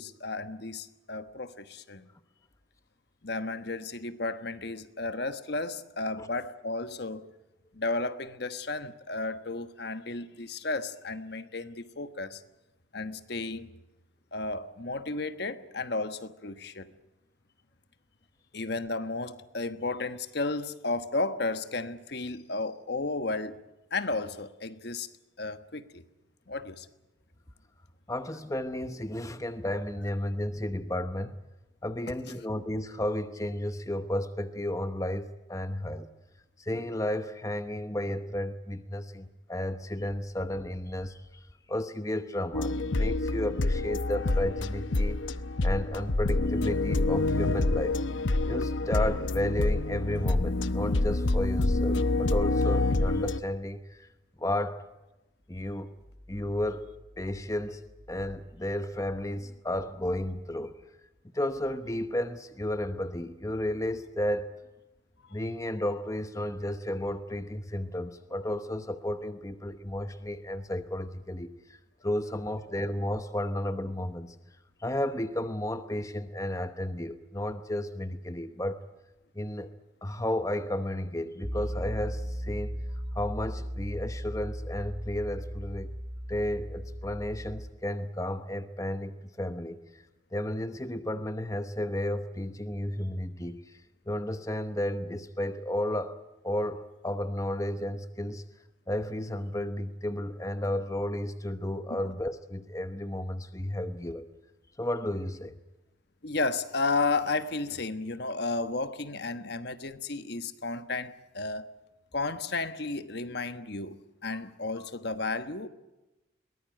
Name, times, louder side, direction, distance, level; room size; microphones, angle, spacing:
voice 1, 0.0-2.1 3.2-7.2 7.7-12.4 12.9-13.7 14.3-16.9 18.5-23.6 23.9-25.1 25.4-26.0 26.5-26.9 101.9-102.0 106.2-111.7 112.1-115.7, left 3 dB, 55° left, 1.3 m, -33 dB
voice 2, 28.1-31.4 31.8-36.1 36.6-45.2 45.6-48.0 48.4-54.1 54.4-54.8 55.5-55.9 56.3-57.8 58.1-60.8 61.3-64.5 65.3-74.4 74.8-78.8 79.3-79.7 80.0-82.7 83.1-85.9 86.3-90.0 90.3-93.8 94.1-96.2 96.4-98.4 98.9-104.2 104.8-105.5 114.8-114.9, left 1 dB, 15° left, 0.9 m, -33 dB
filteredpiano remix, 42.5-53.4, left 2 dB, 70° left, 0.9 m, -27 dB
Piano, 81.4-87.7, equal, 20° right, 2.2 m, -36 dB
22.5 x 19.5 x 8.9 m
head